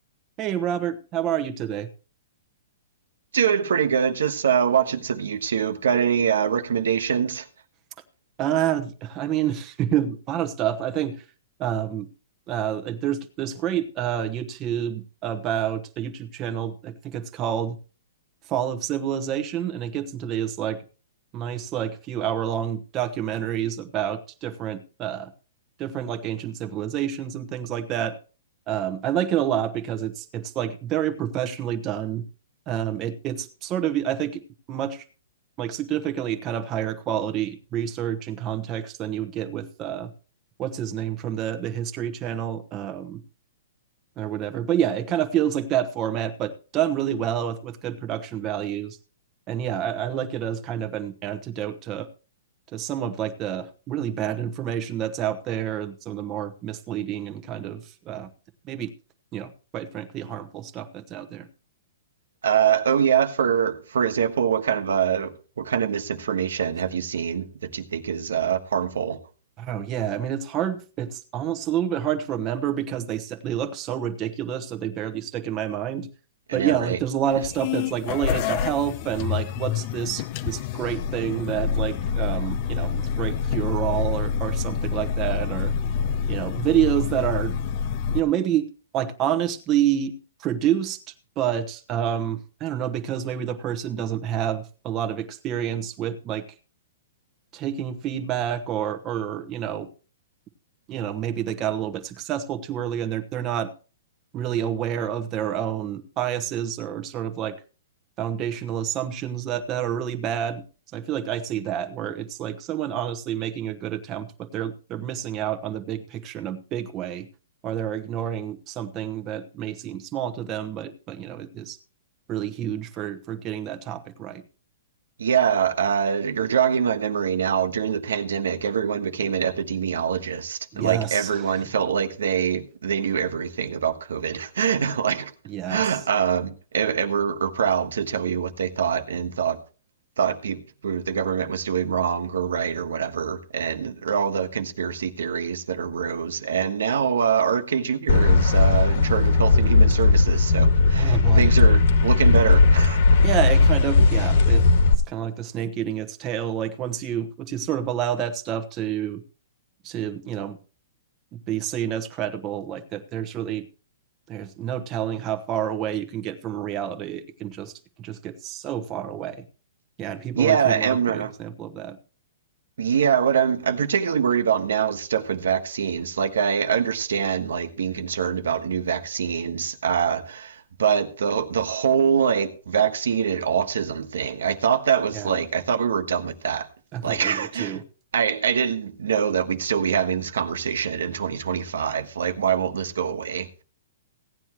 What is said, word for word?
Hey Robert, how are you today? Doing pretty good. Just uh, watching some YouTube. Got any uh, recommendations? Uh, I mean, a lot of stuff. I think um, uh, there's this great uh, YouTube about a YouTube channel. I think it's called Fall of Civilization, and it gets into these like nice, like few hour long documentaries about different uh, different like ancient civilizations and things like that. Um, I like it a lot because it's it's like very professionally done. Um, it it's sort of I think much like significantly kind of higher quality research and context than you would get with uh what's his name from the the History Channel um or whatever. But yeah, it kind of feels like that format, but done really well with with good production values. And yeah, I, I like it as kind of an antidote to to some of like the really bad information that's out there and some of the more misleading and kind of uh maybe, you know, quite frankly harmful stuff that's out there. Uh, oh yeah, for for example, what kind of uh, what kind of misinformation have you seen that you think is uh, harmful? Oh yeah, I mean it's hard. It's almost a little bit hard to remember because they s- they look so ridiculous that they barely stick in my mind. I But know, yeah, like right? there's a lot of stuff that's like related to health and like what's this this great thing that like um you know this great cure all or or something like that or you know videos that are you know maybe like honestly produced but um I don't know because maybe the person doesn't have a lot of experience with like taking feedback or or you know you know maybe they got a little bit successful too early and they're they're not really aware of their own biases or sort of like foundational assumptions that that are really bad. So I feel like I see that where it's like someone honestly making a good attempt but they're they're missing out on the big picture in a big way or they're ignoring something that may seem small to them but but you know it is really huge for for getting that topic right. Yeah, uh, you're jogging my memory now. During the pandemic, everyone became an epidemiologist. Like Yes. everyone felt like they they knew everything about COVID. Like, Yes. um, and, and we're, we're proud to tell you what they thought and thought thought people, the government was doing wrong or right or whatever, and all the conspiracy theories that arose. And now uh, R F K Junior is uh, in charge of Health and Human Services, so Oh boy. things are looking better. Yeah, it kind of yeah, it, it's kind of like the snake eating its tail. Like once you once you sort of allow that stuff to to you know be seen as credible, like that, there's really there's no telling how far away you can get from reality. It can just it can just get so far away. Yeah, and people like Yeah, him are a and great uh, example of that. Yeah, what I'm I'm particularly worried about now is stuff with vaccines. Like I understand like being concerned about new vaccines, uh, but the the whole like vaccine and autism thing, I thought that was Yeah, like I thought we were done with that. I thought Like we were too. I I didn't know that we'd still be having this conversation in twenty twenty-five. Like why won't this go away?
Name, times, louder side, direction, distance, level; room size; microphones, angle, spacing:
voice 1, 0.4-1.9 8.4-11.2 11.6-12.1 12.5-17.8 18.5-20.8 21.3-25.3 25.8-28.2 28.7-32.2 32.7-34.4 34.7-35.0 35.6-40.1 40.6-43.2 44.2-49.0 49.5-52.1 52.7-58.3 58.7-58.9 59.3-61.5 69.6-76.1 76.5-85.7 86.3-87.5 88.1-91.0 91.4-96.4 97.5-99.9 100.9-103.7 104.3-107.6 108.2-110.6 110.9-117.3 117.6-121.8 122.3-124.4 130.7-131.5 135.4-136.0 151.0-151.5 153.2-154.6 155.1-159.2 159.8-160.6 161.3-163.7 164.3-167.7 168.0-169.4 170.0-172.0 185.1-185.4 186.9-187.8, right 10 dB, 20° right, 1.1 m, -28 dB
voice 2, 3.3-7.5 62.4-69.2 76.5-77.0 125.2-135.3 135.7-139.6 140.2-153.0 170.3-171.3 172.8-186.7 187.0-187.8 188.1-193.5, right 8 dB, 90° right, 1.3 m, -24 dB
Server Startup, 77.3-88.2, left 7 dB, 30° left, 0.7 m, -27 dB
sound 1, 148.1-154.9, left 3 dB, 55° left, 2.1 m, -16 dB
16.5 x 9.8 x 3.1 m
hypercardioid pair, 170°, 0 cm